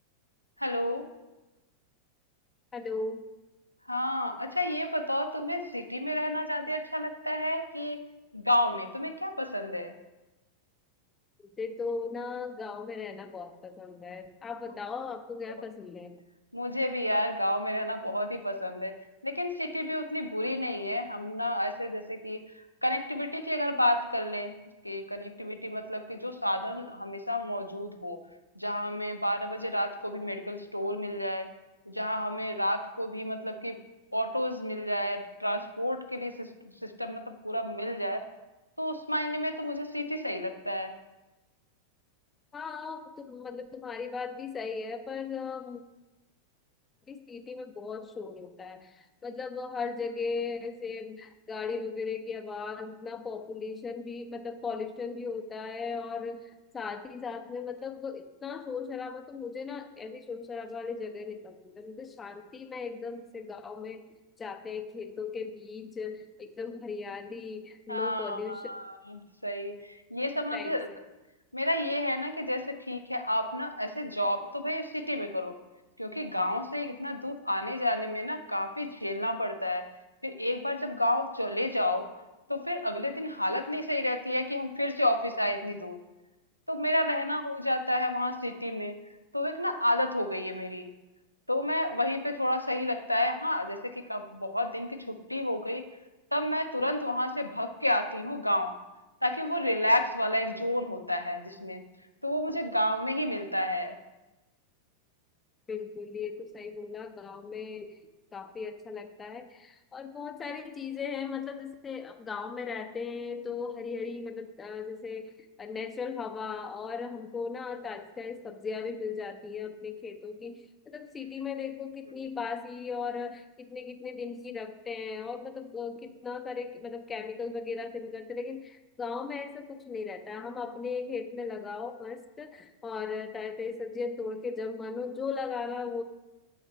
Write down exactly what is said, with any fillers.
Hello. हाँ, अच्छा ये बताओ, तुम्हें सिटी में रहना ज्यादा अच्छा लगता है कि गांव में? तुम्हें क्या पसंद है? मुझे तो ना गांव में रहना बहुत पसंद है। आप बताओ आपको क्या पसंद है। मुझे भी यार गांव में रहना बहुत ही पसंद है। लेकिन सिटी भी उतनी बुरी नहीं है। हम ना ऐसे जैसे कि कनेक्टिविटी की अगर बात कर लें, कि कनेक्टिविटी मतलब कि जो साधन हमेशा मौजूद हो, जहां हमें बारह बजे रात को भी मेडिकल स्टोर मिल जाए, जहां हमें रात को भी मतलब कि ऑटोज मिल जाए, ट्रांसपोर्ट के भी सिस्टम मतलब पूरा मिल जाए, तो उस मायने में तो मुझे सिटी सही लगता है। हाँ तो मतलब तुम्हारी बात भी सही है पर अम, इस सिटी में बहुत शोर होता है। मतलब हर जगह ऐसे गाड़ी वगैरह की आवाज, इतना पॉपुलेशन भी मतलब पॉल्यूशन भी होता है। और साथ ही साथ में मतलब इतना शोर शराबा, तो मुझे ना ऐसी शोर शराबा वाली जगह नहीं पसंद है। मुझे शांति में एकदम से गाँव में जाते हैं, खेतों के बीच एकदम हरियाली, नो पॉल्यूशन हाँ सही। ये सब ना टाइप मतलब से। मेरा ये है ना कि जैसे ठीक है, आप ना ऐसे जॉब तो भाई सिटी में करो, क्योंकि गांव से इतना दूर आने जाने में ना काफी झेलना पड़ता है। फिर एक बार जब गांव चले जाओ, तो फिर अगले दिन हालत नहीं सही रहती है कि हम फिर से ऑफिस आए इतनी दूर। तो मेरा रहना हो जाता है वहां सिटी में, तो एक ना आदत हो गई है मेरी। तो मैं वहीं पे थोड़ा सही लगता है। हाँ, जैसे कि कब बहुत दिन की छुट्टी हो गई, तब मैं तुरंत वहां से भग के आती हूँ गाँव, ताकि वो रिलैक्स वाला एक जोन होता है जिसमें, तो वो मुझे गाँव में ही मिलता है। बिल्कुल, ये तो सही बोला, गांव में काफी अच्छा लगता है। और बहुत सारी चीजें हैं, मतलब जैसे अब गांव में रहते हैं तो हरी हरी मतलब अ, जैसे नेचुरल हवा, और हमको ना ताजी ताजी सब्जियां भी मिल जाती हैं अपने खेतों की। मतलब सिटी में देखो कितनी बासी और कितने कितने दिन की रखते हैं, और मतलब अ, कितना सारे मतलब केमिकल वगैरह से भी करते हैं। लेकिन गांव में ऐसा कुछ नहीं रहता है। हम अपने खेत में लगाओ मस्त, और ताज़ी ताज़ी सब्जियां तोड़ के जब मानो जो लगाना हो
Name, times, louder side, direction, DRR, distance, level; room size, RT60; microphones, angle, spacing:
voice 1, 0.6-1.1 3.9-8.0 8.3-9.9 16.5-18.9 19.2-22.4 22.8-24.5 24.8-28.2 28.6-31.5 31.9-33.8 34.1-36.5 36.8-38.2 38.8-40.9 67.9-68.9 69.4-69.7 70.1-70.9 71.5-75.5 76.0-79.9 80.2-82.1 82.5-86.0 86.7-89.0 89.3-90.9 91.5-95.9 96.3-98.8 99.2-101.8 102.2-103.9, left 1 dB, 90° left, 6 dB, 0.5 m, -30 dB
voice 2, 2.7-3.2 11.4-16.2 42.5-45.8 47.1-64.0 64.4-68.7 70.5-70.8 105.7-108.0 108.3-115.3 115.6-136.0, left 5 dB, 20° left, 6 dB, 0.5 m, -37 dB
8.0 x 3.2 x 4.2 m, 1.1 s
figure-of-eight pair, 90°, 0 cm